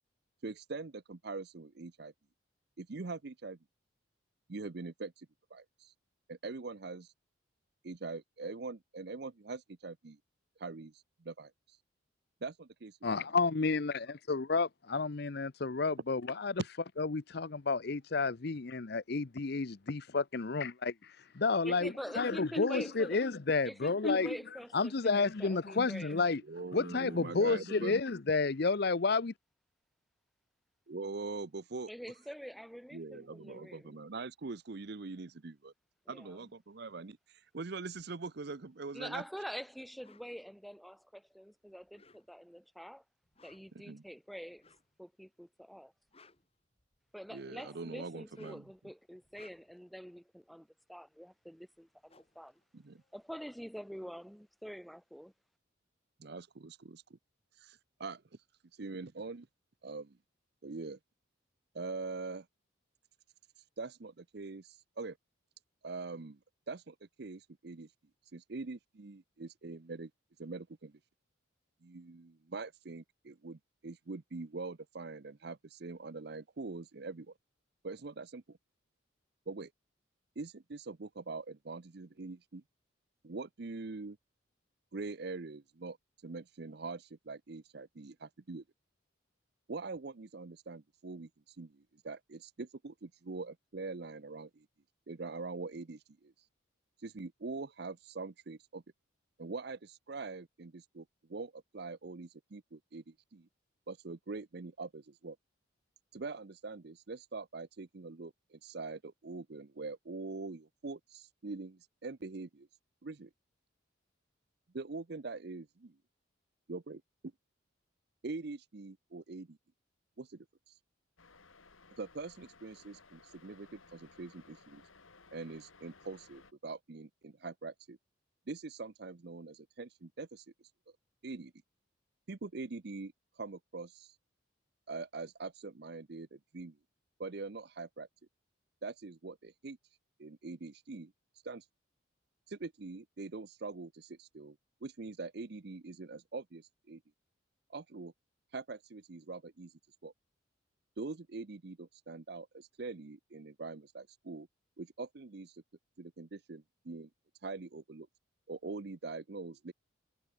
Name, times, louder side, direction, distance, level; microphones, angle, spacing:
voice 1, 0.4-2.1 2.8-3.6 4.5-5.9 6.3-7.1 7.8-10.2 10.6-11.8 12.4-13.2 26.3-28.0 30.9-31.9 32.9-35.7 36.1-39.2 43.7-44.0 47.3-48.6 52.7-53.0 56.2-57.2 57.5-58.2 58.7-59.5 59.8-60.2 60.6-61.0 61.7-62.5 63.8-65.2 65.8-66.4 66.7-67.9 68.3-70.1 70.4-71.0 71.8-77.3 77.8-78.6 79.5-79.7 80.4-82.6 83.2-84.2 84.9-86.0 86.2-88.6 89.7-94.7 95.1-96.3 97.0-98.8 99.4-103.5 103.9-105.4 106.1-112.7 113.0-113.3 114.7-116.0 116.7-117.0 118.2-119.6 120.2-120.8 122.0-124.9 125.3-128.0 128.5-130.5 131.2-131.5 132.3-134.2 134.9-136.8 137.2-138.1 138.8-139.8 140.2-141.1 141.4-141.7 142.5-147.0 147.7-148.1 148.5-149.7 150.0-150.1 151.0-154.5 154.8-155.6 156.0-157.1 157.4-158.1 158.5-159.7, right 3 dB, 55° right, 0.6 m, -43 dB
voice 2, 13.0-16.6 17.0-24.3 24.7-26.4 26.7-29.3, left 4 dB, 50° left, 0.6 m, -31 dB
voice 3, 21.6-23.3 23.6-26.2 31.9-34.0 36.1-36.5 38.9-43.0 43.4-44.6 45.0-45.9 47.1-52.6 53.1-55.3, equal, ahead, 4.5 m, -46 dB
sound 1, 40.0-40.3 41.8-42.5 43.2-43.8 44.6-44.9 45.9-47.1 48.1-48.8 49.2-49.9 51.4-51.5 51.8-53.4, left 4 dB, 30° left, 5.0 m, -63 dB
sound 2, 121.2-126.5, left 4 dB, 85° left, 3.4 m, -60 dB
head